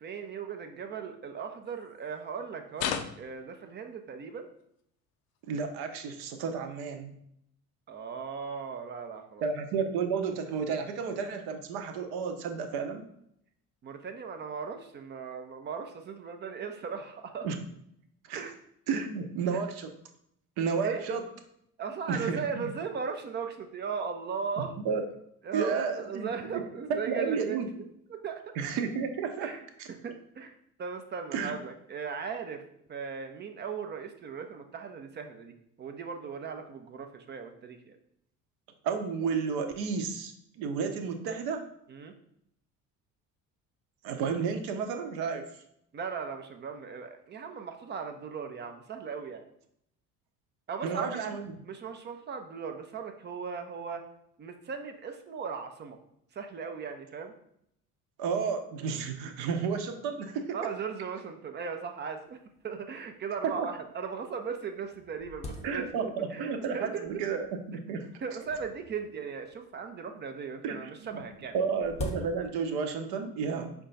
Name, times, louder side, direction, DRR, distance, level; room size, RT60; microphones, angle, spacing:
voice 1, 0.0-4.5 7.9-9.4 13.8-17.5 18.3-18.5 19.5-19.6 20.8-21.0 21.8-24.7 25.4-27.9 28.2-28.5 29.4-29.6 29.9-30.5 30.8-32.6 32.9-35.5 35.8-38.0 41.9-42.1 45.9-49.5 50.7-51.3 51.6-54.0 54.4-56.0 56.3-57.3 60.5-67.2 68.2-71.5, right 6 dB, 25° right, 6 dB, 0.4 m, -38 dB
sound 1, 2.8-3.4 6.6-6.7, left 9 dB, 60° left, 0.5 m, -32 dB
voice 2, 5.5-7.2 9.4-13.1 17.4-17.6 18.3-18.4 18.9-19.9 20.6-21.2 22.1-22.7 24.6-25.0 25.5-26.6 26.9-27.8 28.6-29.5 29.8-29.9 31.3-31.5 38.8-41.7 44.0-45.5 50.8-51.5 58.2-60.5 63.4-63.7 65.6-68.1 70.6-71.2 71.5-73.7, right 5 dB, 55° right, 6 dB, 0.7 m, -32 dB
sound 2, 62.3-62.4 62.6-62.7 63.3-63.4 64.1-64.2 64.5-66.3 67.1-67.5 68.4-69.8 71.0-72.8, left 2 dB, 15° left, 0.6 m, -43 dB
5.2 x 2.3 x 3.9 m, 0.73 s
figure-of-eight pair, 55°, 46 cm